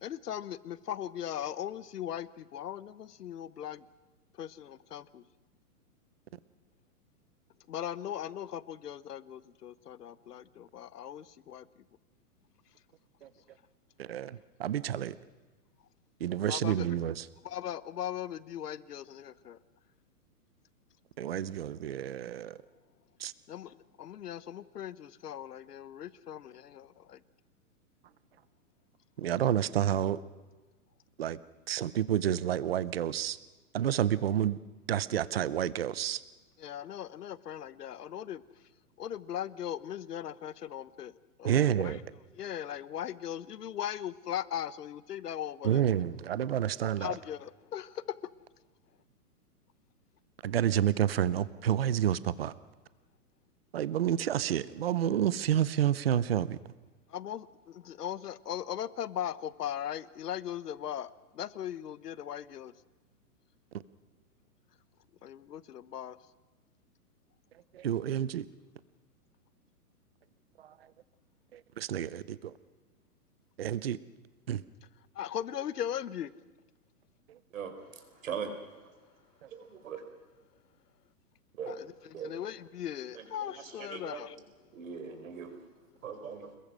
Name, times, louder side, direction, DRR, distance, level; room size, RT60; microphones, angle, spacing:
voice 1, 0.0-3.8 4.4-5.2 7.7-11.6 16.4-16.9 17.4-19.6 23.5-27.2 36.6-38.4 39.0-41.1 41.4-42.0 42.3-45.8 47.0-48.0 57.1-62.7 65.2-66.2 75.1-76.3 81.7-81.8 82.2-84.3, left 10 dB, 90° left, 17 dB, 1.2 m, -39 dB
voice 2, 14.0-15.1 16.2-17.2 21.2-22.5 23.2-23.3 29.2-30.2 31.2-31.4 31.7-33.4 33.7-34.6 34.9-36.2 41.4-42.0 45.6-47.1 50.4-52.5 53.7-56.6 67.7-68.5 71.5-72.5 73.6-74.0 74.5-74.6, right 10 dB, 40° right, 17 dB, 0.7 m, -29 dB
voice 3, 77.5-78.5 78.8-78.9 79.5-80.0 81.6-81.8 82.1-82.4 83.1-84.4 84.7-85.5 86.0-86.5, right 7 dB, 60° right, 7 dB, 4.6 m, -41 dB
27.0 x 21.5 x 6.2 m, 1.3 s
hypercardioid pair, 175°, 46 cm